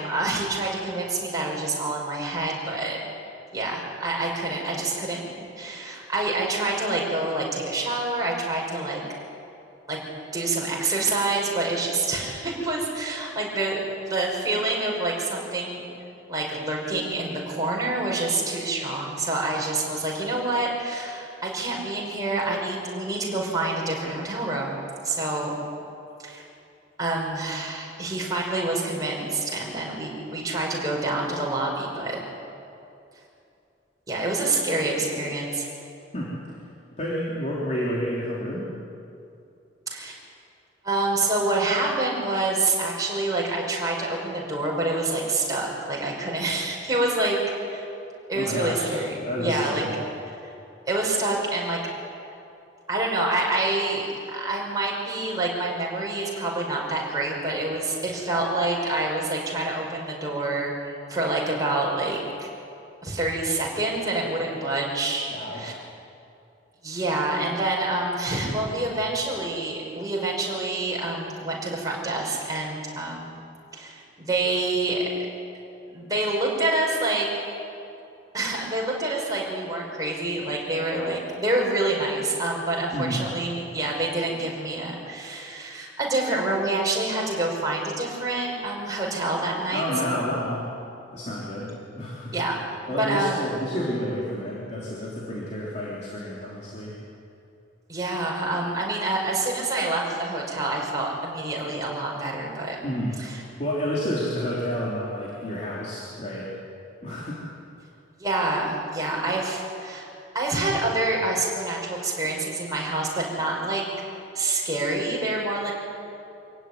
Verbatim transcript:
Uh, he tried to convince me that it was just all in my head, but yeah, I, I couldn't. I just couldn't. I, I tried to like go like take a shower. I tried to like like do some exercise, but it's just it was like the the feeling of like something like lurking in the corner was just too strong. So I just was like, you know what? I can't be in here. I need we need to go find a different hotel room. So um, he finally was convinced, and then we we tried to go down to the lobby, but yeah, it was a scary experience. Hmm. But were you in her room? Um, so what happened was actually like I tried to open the door, but it was like stuck. Like I couldn't. It was like it was really scary. Yeah, like it was stuck, and like I don't know. I I I might be like my memory is probably not that great, but it was it felt like I was like trying to open the door for like about like thirty seconds, and it wouldn't budge. Yeah, and then um, well, we eventually we eventually um, went to the front desk, and um, they they looked at us like they looked at us like we weren't crazy. Like they were like they were really nice, um, but unfortunately, yeah, they didn't give me a a different room. We actually had to go find a different um, hotel that night. Oh no, that's not good. Yeah, well, but um, you should be really good. That's a, that's a pretty terrifying experience, honestly. Yeah, um, I mean, a- as soon as I left the hotel, I felt immediately a lot better. But Mm. Well, at least it was just a hotel, not like your house, right? yeah, yeah, I've I've had other uh, supernatural experiences in my house, but not like scary. They're more like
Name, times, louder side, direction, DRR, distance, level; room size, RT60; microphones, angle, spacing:
voice 1, 0.0-3.0 3.5-5.2 5.6-9.0 9.9-10.0 10.3-13.8 14.1-15.8 16.3-25.5 26.2-26.5 27.0-32.2 34.1-35.7 39.9-40.2 40.8-47.4 47.7-47.8 48.3-49.8 50.4-50.5 50.9-51.8 52.9-62.5 63.0-65.7 66.8-73.3 73.7-75.0 75.9-77.3 78.3-90.3 92.3-92.6 93.0-93.4 97.9-102.8 103.2-103.4 108.2-110.1 110.3-113.8 114.3-115.7, right 2 dB, 20° right, -3 dB, 5.4 m, -27 dB
voice 2, 37.0-38.7 48.3-48.9 49.2-49.9 65.3-65.6 82.9-83.2 89.7-90.7 91.1-92.3 92.9-97.0 102.8-106.5 107.0-107.4, equal, 35° left, -6 dB, 3.7 m, -30 dB
25.5 x 16.0 x 9.8 m, 2.6 s
head